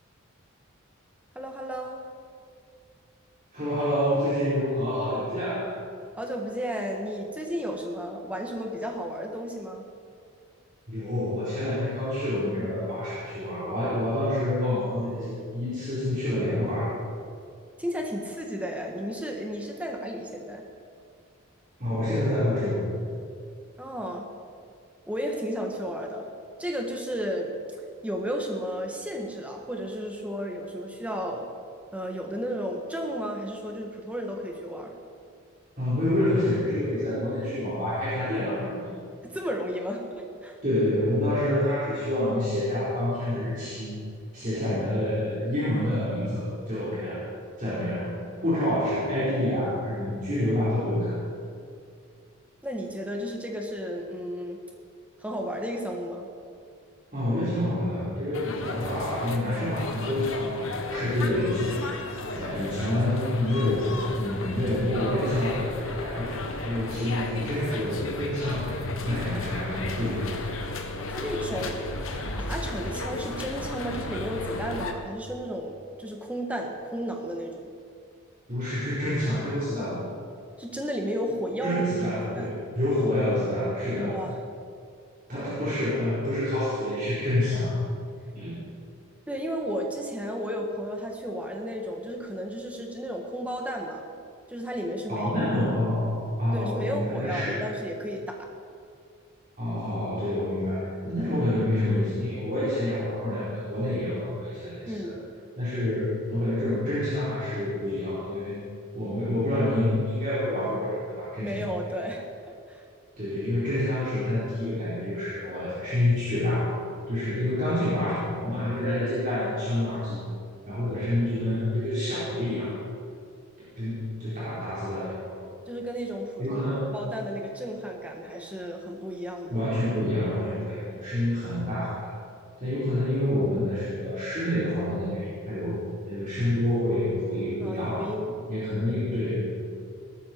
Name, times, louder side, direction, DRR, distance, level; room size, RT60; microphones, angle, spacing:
voice 1, 1.3-2.0 6.2-9.9 17.8-20.7 23.8-24.3 25.1-27.6 28.0-31.5 31.9-34.9 39.2-40.6 52.6-54.6 55.2-56.3 71.1-71.9 72.4-77.7 80.6-81.8 82.3-82.6 84.0-84.4 89.3-94.0 94.5-95.3 96.5-98.5 104.9-105.3 111.4-112.8 125.7-126.6 126.9-129.7 137.6-138.4, equal, 5° right, 1 dB, 1.5 m, -33 dB
voice 2, 3.5-5.8 10.9-16.9 21.8-22.8 35.8-38.8 40.6-43.9 44.3-47.3 47.6-51.2 57.1-61.7 62.3-68.8 69.0-70.3 78.5-80.0 81.6-84.2 85.3-87.8 88.3-88.6 95.1-97.6 99.6-105.1 105.6-108.5 108.9-111.6 113.2-116.7 117.1-120.3 120.6-122.8 123.6-125.3 126.4-127.0 129.5-132.1 132.6-138.1 138.5-139.4, left 1 dB, 40° right, -11 dB, 4.5 m, -27 dB
sound 1, 58.3-74.9, left 2 dB, 70° left, 1.4 m, -34 dB
19.0 x 13.0 x 4.6 m, 2.3 s
head